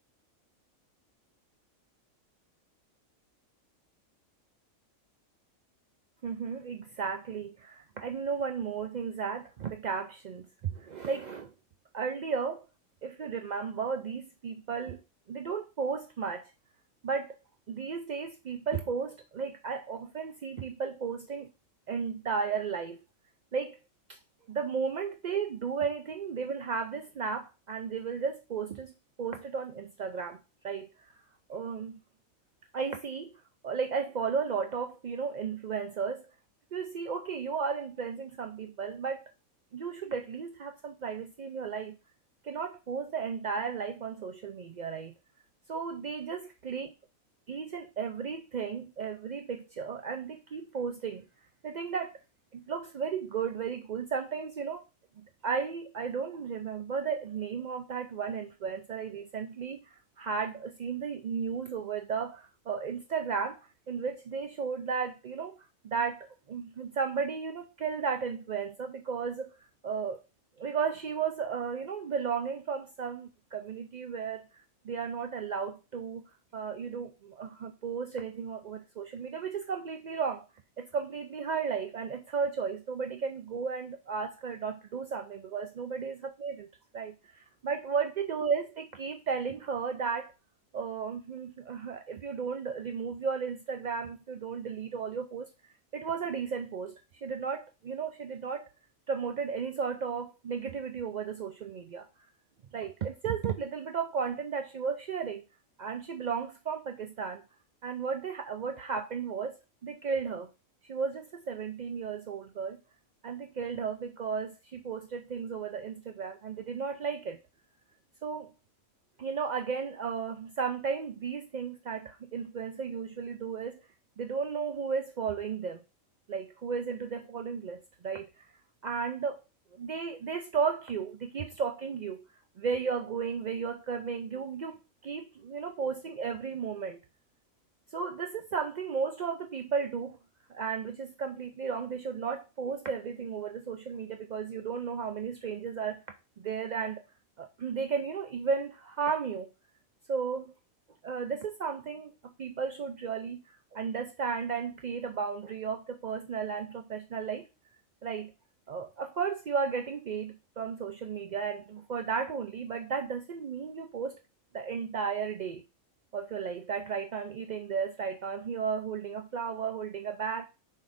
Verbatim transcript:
Mm-hmm, exactly. I know one more thing that the captions. Like earlier, if you remember, these people they don't post much, but these days people post. Like I often see people posting entire life. Like the moment they do anything, they will have this snap and they will just post it post it on Instagram, right? Um, I see, uh, like I follow a lot of you know influencers. You see, okay, you are influencing some people, but you should at least have some privacy in your life. Cannot post the entire life on social media, right? So they just click each and everything, every picture, and they keep posting. They think that it looks very good, very cool. Sometimes you know I I don't remember the name of that one influencer. I recently had seen the news over the uh, Instagram in which they showed that you know that mm, somebody you know killed that influencer because uh, because she was uh, you know belonging from some community where they are not allowed to uh, you know post anything o- over social media, which is completely wrong. It's completely her life and it's her choice. Nobody can go and ask her not to do something because nobody is her parent, right? But what they do is they keep telling her that um, if you don't remove your Instagram, if you don't delete all your posts, it was a decent post. She did not, you know, she did not promoted any sort of negativity over the social media, right? It's just a little bit of content that she was sharing, and she belongs from Pakistan. And what they ha- what happened was they killed her. She was just a seventeen years old girl, and they killed her because she posted things over the Instagram, and they did not like it. So you know again uh, sometimes these things that influencer usually do is they don't know who is following them, like who is into their following list, right? And they they stalk you, they keep stalking you, where you're going, where you're coming, you you keep you know posting every moment. So this is something most of the people do, and which is completely wrong. They should not post everything over the social media because you don't know how many strangers are there, and uh, they can you know even harm you. So uh, this is something uh, people should really understand and create a boundary of the personal and professional life, right? Uh, of course, you are getting paid from social media and for that only, but that doesn't mean you post the entire day of your life. That right now I'm eating this, right now I'm here holding a flower, holding a bag.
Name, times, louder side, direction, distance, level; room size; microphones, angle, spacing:
voice 1, 6.2-11.5 11.9-12.7 13.0-15.0 15.3-16.5 17.0-17.4 17.7-21.5 21.9-23.0 23.5-23.8 24.1-24.2 24.5-30.9 31.5-32.0 32.7-33.3 33.6-36.3 36.7-39.2 39.7-42.0 42.4-45.1 45.7-46.9 47.5-51.3 51.6-52.2 52.5-54.9 55.2-69.5 69.8-70.2 70.6-80.5 80.8-86.7 86.9-90.3 90.7-98.7 99.1-102.1 102.7-105.4 105.8-107.4 107.8-110.5 110.9-112.8 113.2-117.4 118.2-118.5 119.2-123.8 124.2-125.8 126.3-128.5 128.8-129.4 129.7-132.2 132.6-137.0 137.9-140.2 140.5-146.0 146.4-147.0 147.4-149.5 150.1-150.5 151.0-157.5 158.0-158.3 158.7-164.2 164.5-165.6 166.1-170.4, right 6 dB, 70° right, 0.4 m, -34 dB
7.3 x 5.5 x 2.6 m
omnidirectional pair, 1.4 m